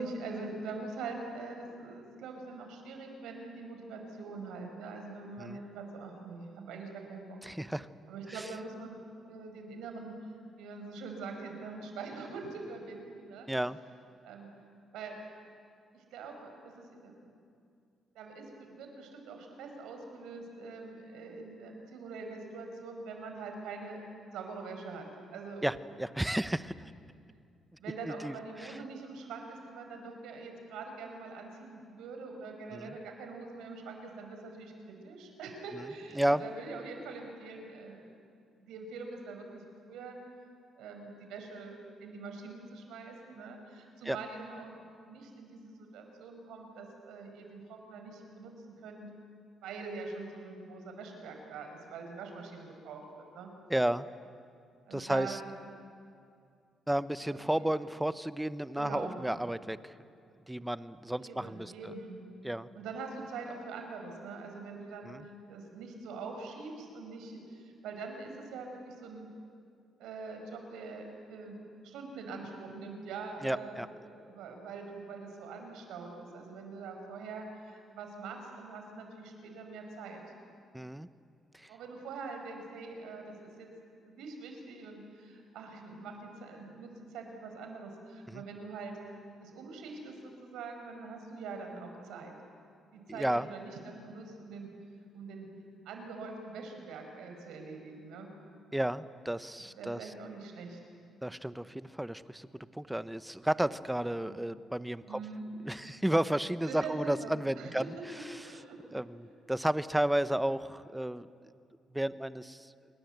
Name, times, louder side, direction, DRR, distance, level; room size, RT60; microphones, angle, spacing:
voice 1, 0.0-7.4 8.1-10.2 10.6-13.5 14.2-14.5 14.9-15.2 15.9-17.3 18.1-24.0 24.3-25.6 27.8-38.0 38.6-39.6 39.9-40.2 40.8-44.8 45.1-49.0 49.6-53.5 54.9-55.5 57.3-57.7 58.7-59.2 61.2-62.2 62.7-69.3 70.0-71.6 71.8-80.2 81.7-83.7 84.0-89.0 89.4-92.3 92.9-94.7 95.1-95.5 95.8-98.3 99.8-100.8 104.1-104.4 105.1-105.5 106.6-107.8 108.4-108.8, right 4 dB, 90° right, 4 dB, 5.1 m, -44 dB
voice 2, 7.4-7.9 8.3-8.5 13.5-13.8 25.6-26.9 28.0-28.8 32.7-33.0 36.1-36.4 44.0-44.2 53.7-54.1 54.9-55.4 56.9-59.9 60.5-61.7 62.4-62.7 65.0-65.2 73.4-73.9 80.7-81.1 81.5-81.7 88.3-88.4 93.1-93.5 98.7-100.1 101.2-102.5 102.7-105.2 105.7-107.9 108.9-111.3 111.9-112.7, right 1 dB, 5° right, 14 dB, 0.9 m, -32 dB
28.0 x 22.5 x 8.1 m, 2.4 s
cardioid pair, 90°, 0 cm